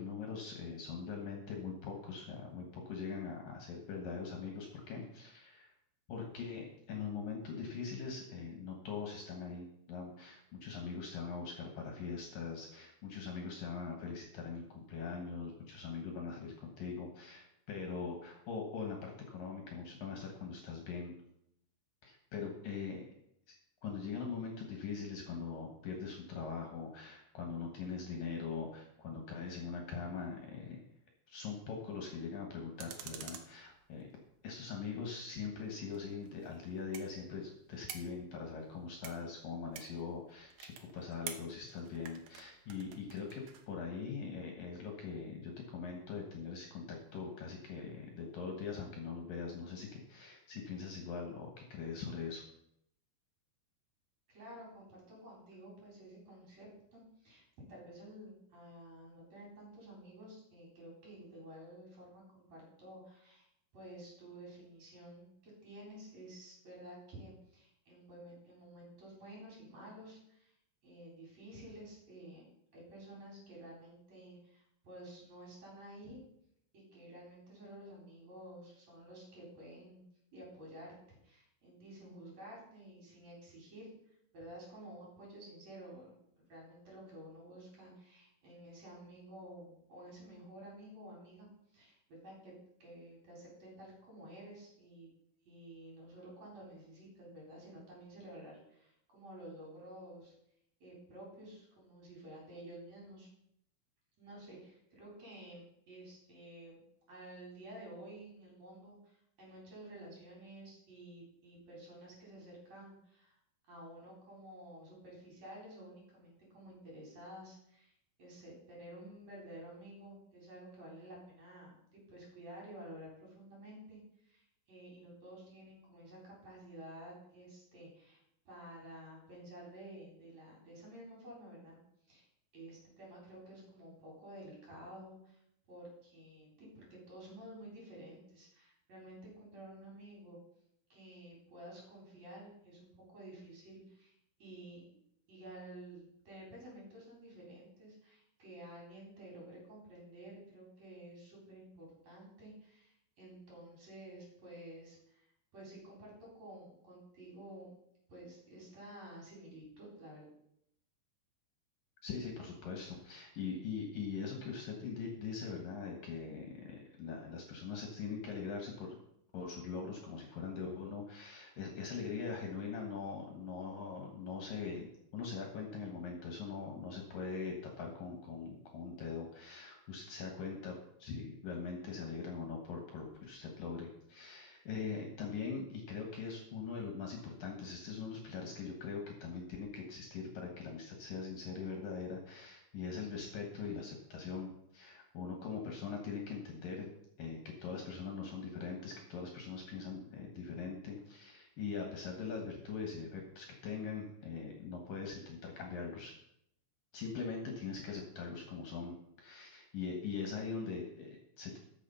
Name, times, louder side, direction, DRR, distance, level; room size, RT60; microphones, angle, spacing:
voice 1, 0.0-5.7 6.1-21.1 22.0-23.0 23.8-30.8 31.3-34.1 34.4-52.4 162.0-169.0 169.3-174.9 175.1-180.7 181.0-196.9 197.2-206.1 206.9-211.6, left 5 dB, 60° left, 1 dB, 2.7 m, -42 dB
sound 1, 32.8-34.4 35.8-43.6, right 9 dB, 70° right, 2.6 m, -50 dB
voice 2, 54.3-63.5 63.7-70.5 70.8-72.5 72.7-76.2 76.7-80.0 80.3-83.9 84.3-91.5 91.7-92.5 92.8-95.1 95.4-100.3 100.8-103.3 104.2-106.8 107.1-113.4 113.7-117.9 118.2-124.4 124.7-128.2 128.5-131.8 132.1-132.2 132.5-135.4 135.7-140.4 140.9-145.0 145.3-155.2 155.5-157.7 158.1-160.3, right 1 dB, 40° right, -4 dB, 5.3 m, -52 dB
13.5 x 7.0 x 5.6 m, 0.77 s
omnidirectional pair, 5.0 m